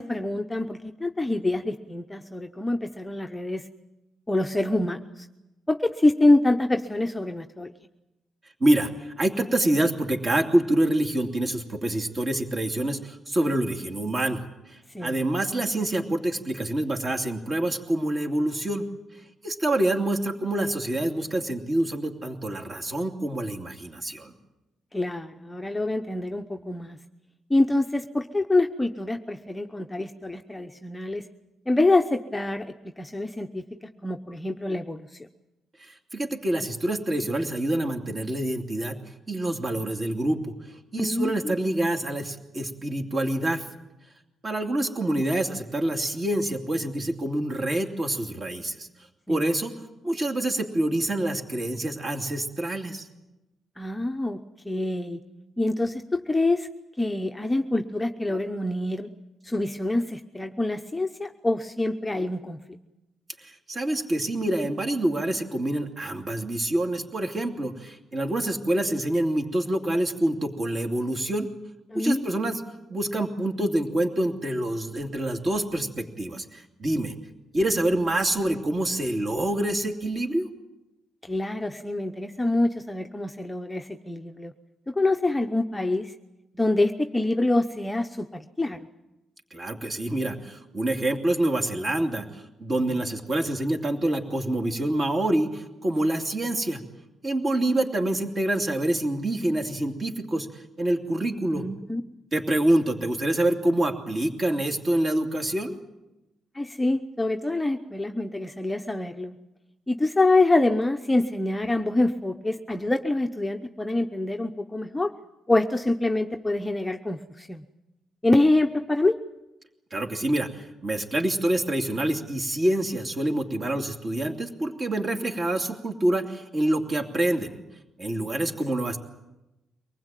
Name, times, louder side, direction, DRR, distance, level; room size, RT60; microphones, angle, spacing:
voice 1, 0.0-3.7 4.3-5.3 5.7-7.7 14.9-15.2 24.9-27.0 27.5-31.3 31.7-35.1 41.0-41.5 49.3-49.4 53.8-54.4 54.6-55.2 55.6-56.7 57.0-59.1 59.4-62.6 71.9-72.5 81.2-84.5 84.9-86.1 86.5-88.9 101.5-102.0 106.5-109.4 109.9-115.1 115.5-117.6 118.2-119.2, left 2 dB, 10° left, 4 dB, 0.9 m, -26 dB
voice 2, 8.6-18.8 19.4-24.3 35.8-39.0 39.3-40.5 40.9-43.7 44.4-48.9 49.3-49.7 50.0-53.1 63.4-71.5 71.9-72.6 72.9-77.1 77.5-80.5 89.5-96.8 97.2-100.5 100.8-101.6 102.3-105.8 119.9-127.6 128.0-129.0, right 1 dB, 30° right, 3 dB, 2.9 m, -26 dB
24.0 x 20.0 x 9.1 m, 0.97 s
cardioid pair, 140°, 0 cm